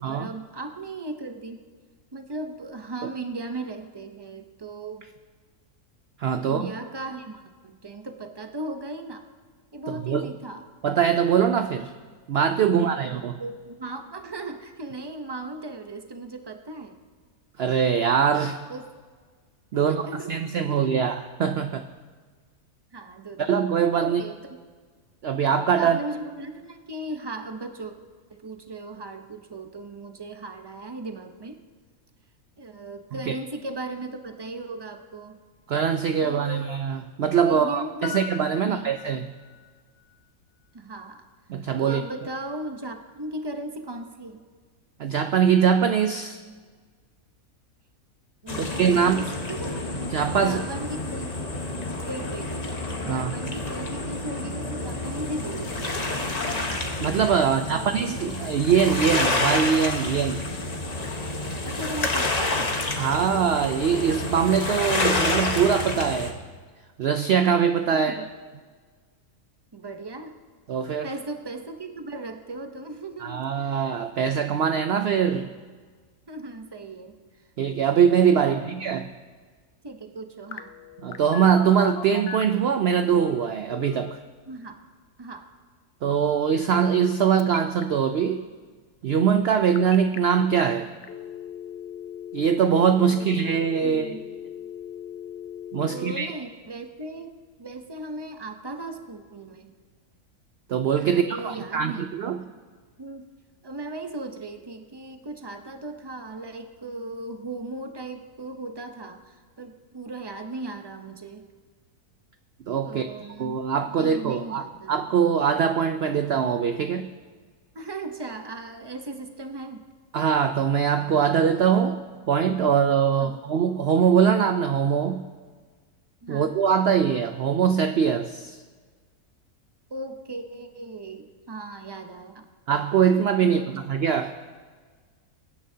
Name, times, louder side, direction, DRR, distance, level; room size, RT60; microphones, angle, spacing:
voice 1, 0.0-1.6 2.1-5.1 6.4-9.3 9.7-10.6 12.7-17.0 18.7-18.8 19.7-21.0 22.9-23.5 24.0-24.5 25.8-27.9 28.3-31.6 32.6-35.4 36.2-36.6 37.5-38.2 38.6-39.0 40.7-41.2 41.8-44.4 48.4-49.8 50.3-51.3 51.9-52.7 53.0-56.4 57.4-58.3 61.6-62.8 67.9-68.3 69.7-70.3 71.0-73.8 76.3-77.2 78.4-78.8 79.8-80.7 84.5-84.8 85.2-85.5 93.1-93.3 93.8-94.2 95.9-99.7 101.0-102.5 103.0-103.2 103.6-111.4 112.8-113.6 113.9-114.9 117.7-119.8 123.2-123.3 126.2-126.5 129.9-132.5 133.4-133.8, right 2 dB, 25° right, 6 dB, 0.5 m, -37 dB
voice 2, 6.2-6.7 10.0-10.3 10.8-11.9 12.3-13.4 17.6-18.7 19.7-20.0 20.3-21.8 23.4-24.2 25.2-26.0 35.7-39.3 41.5-42.0 45.0-46.4 48.6-49.2 50.1-50.6 53.1-53.3 57.0-60.4 63.0-66.4 67.0-68.2 70.7-71.1 73.2-75.5 77.6-79.1 81.0-84.2 86.0-88.4 89.0-90.9 92.3-94.2 95.7-96.3 100.7-102.4 112.7-117.1 120.1-125.3 126.3-128.6 132.7-134.3, right 7 dB, 70° right, 8 dB, 0.6 m, -22 dB
Piano, 38.0-39.8 40.1-40.2, left 9 dB, 90° left, 1.2 m, -39 dB
sound 1, 48.5-66.3, left 2 dB, 30° left, 1.1 m, -29 dB
Telephone, 80.5-82.6 83.1-84.1 86.1-87.1 87.4-87.8 89.5-90.2 90.6-90.7 91.0-96.1, left 9 dB, 65° left, 0.6 m, -39 dB
21.5 x 10.0 x 2.8 m, 1.5 s
omnidirectional pair, 1.6 m